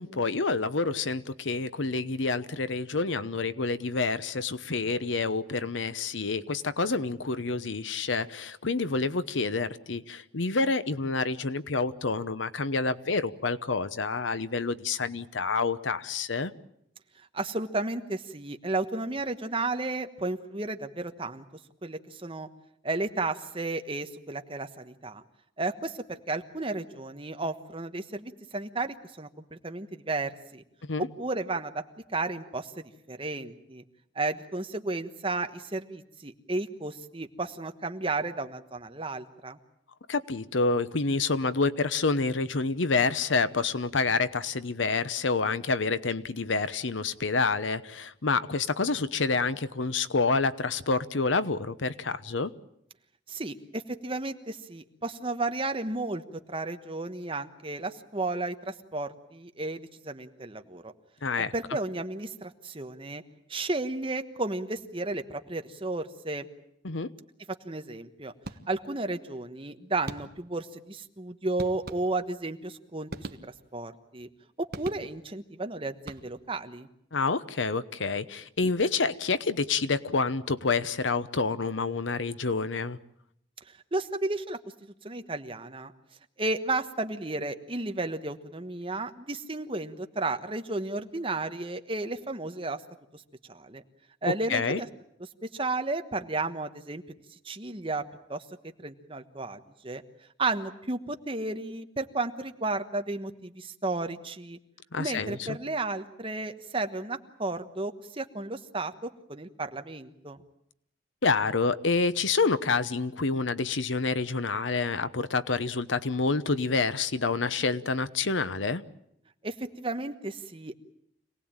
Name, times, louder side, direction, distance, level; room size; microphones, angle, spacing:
voice 1, 0.0-16.5 30.9-31.1 40.1-52.5 61.2-61.5 66.8-67.1 77.1-83.0 94.5-94.8 104.9-105.6 111.2-118.8, left 4 dB, 90° left, 0.9 m, -28 dB
voice 2, 17.3-21.4 21.8-22.5 22.8-25.2 25.6-30.6 31.2-31.8 32.1-33.8 34.1-39.6 53.3-56.2 56.5-60.9 61.4-63.2 63.5-66.5 67.6-68.3 68.7-74.3 74.6-76.9 83.7-85.9 86.4-92.8 93.1-93.2 93.5-93.8 94.2-94.9 95.4-97.0 97.4-98.0 98.3-98.4 98.8-100.0 100.4-104.6 105.0-110.4 119.4-120.7, right 2 dB, 30° right, 1.3 m, -33 dB
sound 1, 68.4-69.0 70.1-70.6 71.6-72.4 73.1-73.9 74.7-75.4 75.9-76.6, right 2 dB, 55° right, 1.3 m, -42 dB
26.0 x 18.5 x 8.9 m
head